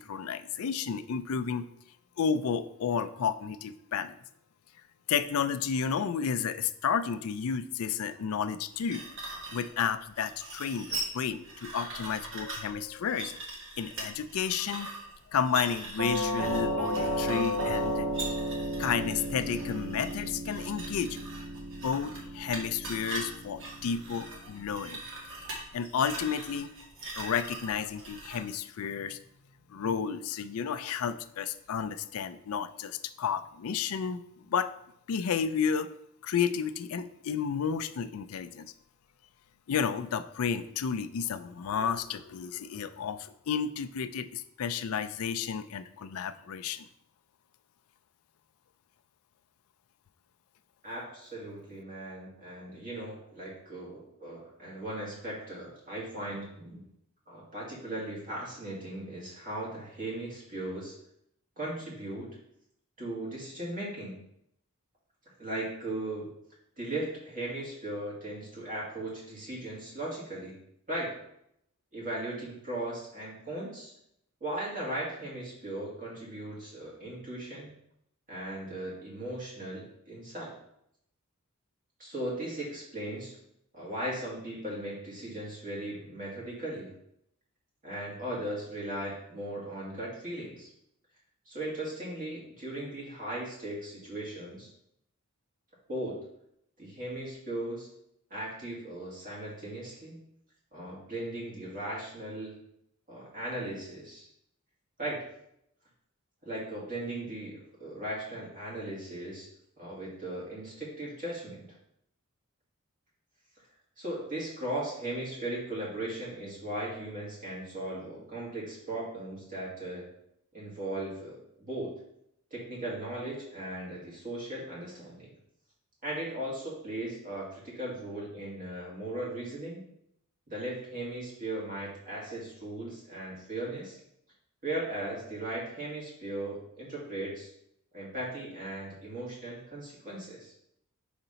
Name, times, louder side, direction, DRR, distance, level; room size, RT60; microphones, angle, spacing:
voice 1, 0.0-1.6 2.2-4.1 5.1-9.0 9.5-13.4 13.8-14.9 15.3-18.1 18.8-21.2 21.8-25.0 25.7-26.7 27.2-29.2 29.7-34.2 34.5-34.7 35.1-35.9 36.2-38.7 39.7-46.9, left 7 dB, 70° left, 12 dB, 0.4 m, -31 dB
sound 1, 8.7-28.5, right 2 dB, 60° right, 1.6 m, -41 dB
Doorbell, 16.0-24.8, equal, 80° right, 1.4 m, -33 dB
voice 2, 50.8-56.8 57.3-60.9 61.6-62.4 63.0-64.2 65.4-66.3 66.8-70.6 70.9-71.1 71.9-73.9 74.4-77.7 78.3-80.6 82.0-83.4 83.7-86.9 87.8-90.7 91.5-94.7 95.9-96.3 96.8-97.9 98.3-100.2 100.7-102.6 103.1-104.3 105.0-105.2 106.4-109.5 109.8-111.6 114.0-120.1 120.5-121.9 122.5-125.3 126.0-129.8 130.5-134.0 134.6-137.5 137.9-140.5, right 1 dB, 40° right, -5 dB, 2.3 m, -37 dB
5.1 x 3.9 x 5.6 m, 0.75 s
head